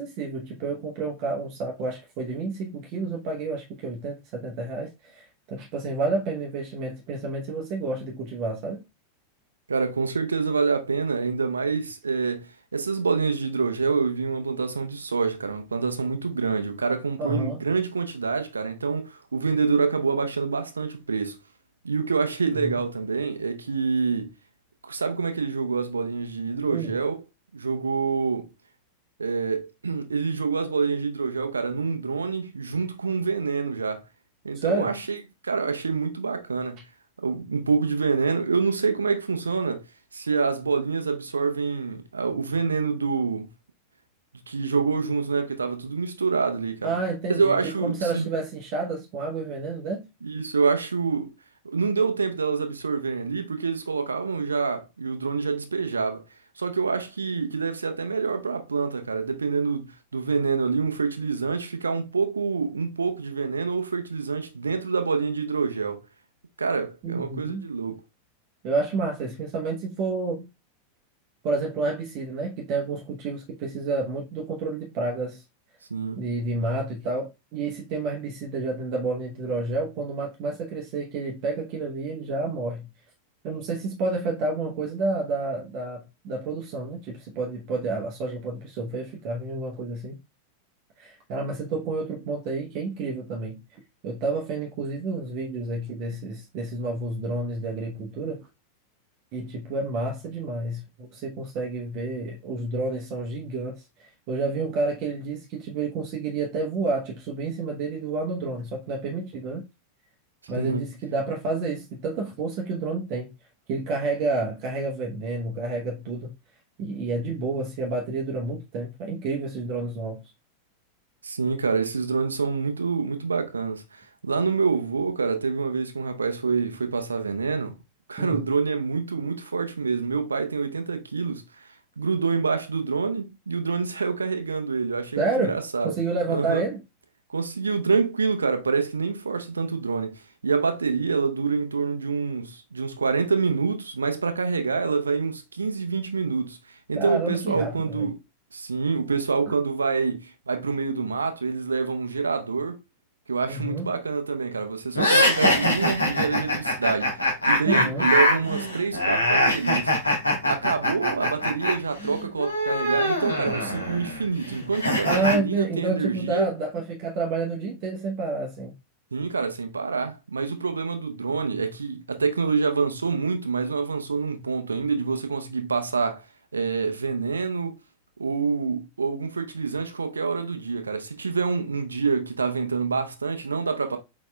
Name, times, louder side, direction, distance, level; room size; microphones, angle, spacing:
voice 1, 0.0-8.8 17.2-17.6 22.6-22.7 26.7-26.9 34.5-34.9 46.8-50.0 67.0-67.6 68.6-70.5 71.4-75.4 76.2-82.9 83.4-90.2 91.0-98.4 99.3-109.6 110.5-113.3 113.7-116.3 116.8-120.2 128.2-128.4 135.2-135.6 135.8-136.8 146.9-148.1 153.5-153.9 157.6-158.0 165.0-168.7, right 3 dB, 40° right, 0.9 m, -30 dB
voice 2, 9.7-21.4 21.8-24.3 24.8-27.2 27.5-28.5 29.2-34.0 34.4-36.8 37.2-39.8 40.1-43.5 44.5-46.9 47.3-48.2 50.2-51.3 51.6-56.2 56.6-66.0 66.6-68.0 75.9-76.3 110.6-110.9 121.2-127.8 128.1-135.9 136.3-136.7 137.3-148.2 148.5-152.8 153.3-159.9 160.5-166.5 169.1-176.2 176.5-177.8 178.2-184.0, right 5 dB, 75° right, 0.7 m, -26 dB
sound 1, 155.0-161.7 162.0-165.4, left 1 dB, 85° left, 1.2 m, -23 dB
4.7 x 4.2 x 2.2 m
figure-of-eight pair, 90°, 0 cm